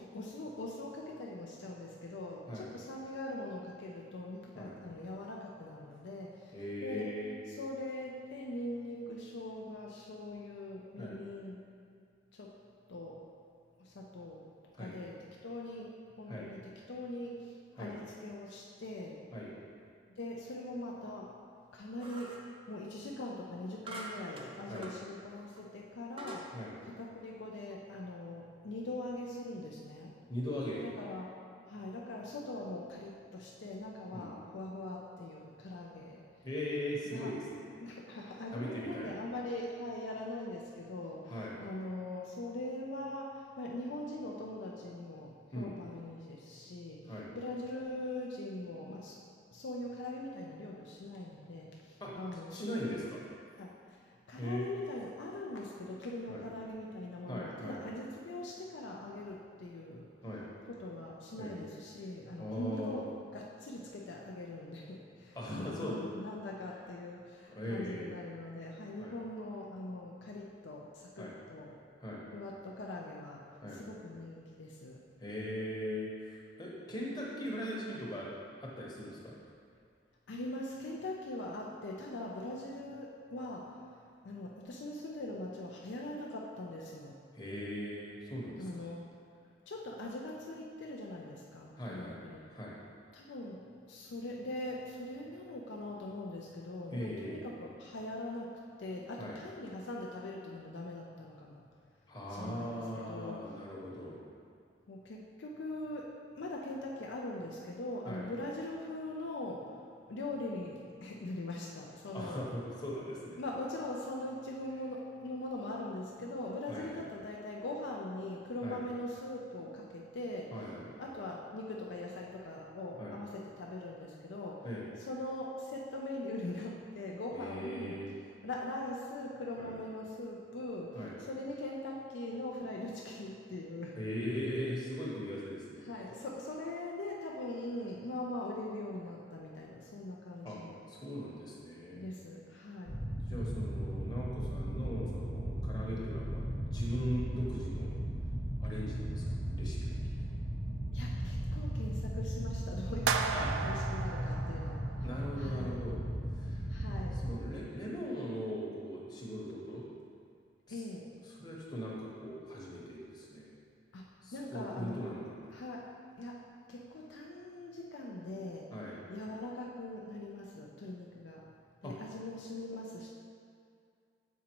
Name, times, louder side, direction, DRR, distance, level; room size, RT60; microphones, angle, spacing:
voice 1, 0.0-6.5 6.8-7.1 7.5-11.6 12.3-12.6 12.9-13.2 13.8-14.5 14.8-19.3 20.2-21.3 21.7-22.4 22.7-26.5 26.8-30.1 30.8-31.3 31.7-36.2 37.0-37.3 37.8-49.2 49.5-53.0 53.6-53.7 54.0-60.1 60.7-71.8 72.3-75.0 80.3-87.2 88.6-89.1 89.7-92.5 93.1-101.7 102.3-103.4 104.9-112.5 113.4-120.6 121.0-124.7 125.0-128.0 128.4-134.0 135.8-140.8 141.9-143.0 150.9-155.8 156.7-157.2 160.7-161.1 163.9-165.0 165.5-165.9 166.2-168.7 169.1-171.5 171.8-173.1, left 1 dB, 80° left, -2 dB, 0.5 m, -42 dB
voice 2, 6.5-7.3 11.0-11.2 14.7-15.0 16.3-16.5 17.8-18.0 19.3-19.5 24.7-24.9 26.5-26.7 30.3-30.8 34.1-34.3 36.4-37.7 38.5-39.2 41.3-41.6 45.5-45.7 47.1-47.3 52.0-52.1 52.5-53.2 54.4-54.6 56.3-56.4 57.3-57.8 60.2-60.4 61.4-61.5 62.4-63.0 65.3-65.9 67.5-68.1 69.0-69.1 71.2-71.4 72.0-72.2 73.6-73.8 75.2-78.3 78.6-79.3 87.3-88.6 91.8-92.2 92.5-92.8 96.9-97.4 99.2-99.4 102.1-104.2 108.1-108.2 112.1-113.4 116.7-117.0 118.6-118.8 120.5-120.9 123.0-123.1 124.6-124.9 127.3-128.0 129.6-129.7 130.9-131.1 134.0-135.9 140.4-140.6 140.9-142.0 143.1-147.9 148.6-150.3 153.3-153.5 155.0-156.0 156.4-156.6 157.1-159.8 160.7-160.8 161.4-163.5 164.2-165.6 168.7-169.0 171.8-171.9, equal, 20° left, -4 dB, 0.9 m, -40 dB
sound 1, 22.0-22.5 23.9-25.0 25.6-25.7 26.2-26.5, right 1 dB, 30° right, 0.5 m, -45 dB
sound 2, 142.9-157.3, equal, 65° left, 1.0 m, -36 dB
sound 3, 153.1-155.3, right 6 dB, 90° right, 0.3 m, -35 dB
7.2 x 5.0 x 2.9 m, 2.3 s
head